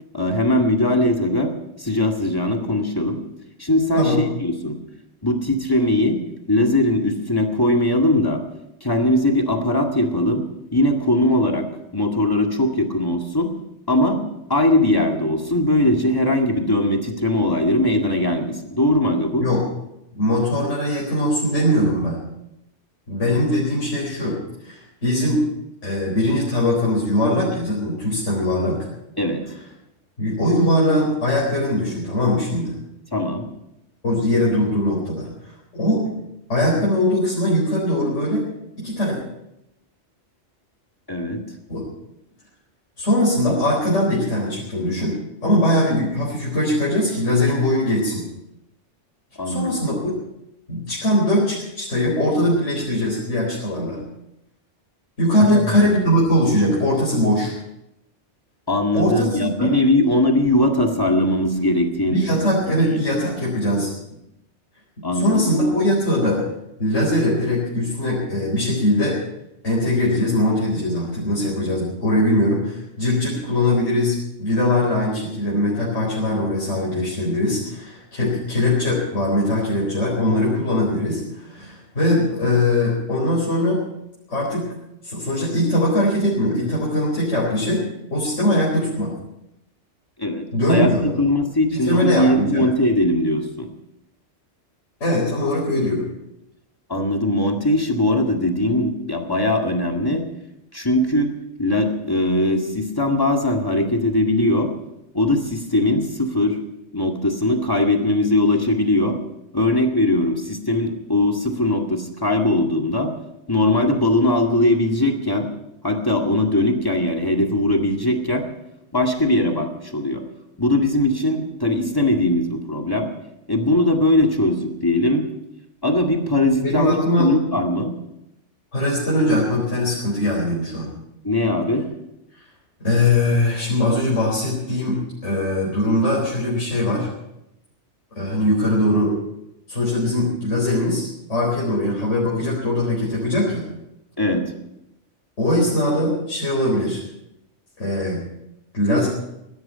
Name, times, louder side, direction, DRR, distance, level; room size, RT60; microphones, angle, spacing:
voice 1, 0.1-3.2 3.6-4.8 5.2-6.2 6.5-8.4 8.8-10.4 10.7-11.7 11.9-13.5 13.9-14.2 14.5-19.5 29.2-29.4 33.1-33.4 41.1-41.4 49.4-49.9 55.4-56.0 58.7-62.3 62.7-63.0 65.0-65.7 90.2-90.9 91.2-93.7 96.9-100.2 100.7-101.3 101.6-104.7 105.1-106.6 106.9-109.2 109.5-113.1 113.5-115.5 115.8-118.5 118.9-120.2 120.6-123.1 123.5-125.3 125.8-128.0 131.2-131.9 144.2-144.4, left 1 dB, 20° left, 2 dB, 2.0 m, -20 dB
voice 2, 20.1-22.2 23.1-25.4 25.8-28.9 30.2-32.7 34.0-36.1 36.5-38.4 38.8-39.2 41.7-41.8 43.0-45.2 45.4-48.2 49.4-50.1 50.7-54.0 55.2-57.5 58.9-59.7 62.1-63.9 65.1-66.4 66.8-69.2 69.6-83.8 84.3-84.7 85.0-87.8 88.1-89.1 90.5-91.2 91.7-92.7 95.0-96.1 126.6-127.3 128.7-130.9 132.4-132.5 132.8-137.1 138.1-139.1 139.7-143.7 145.4-147.0 147.8-148.2 148.7-149.1, left 1 dB, 90° left, -5 dB, 4.8 m, -21 dB
17.5 x 13.0 x 5.7 m, 0.85 s
omnidirectional pair, 1.2 m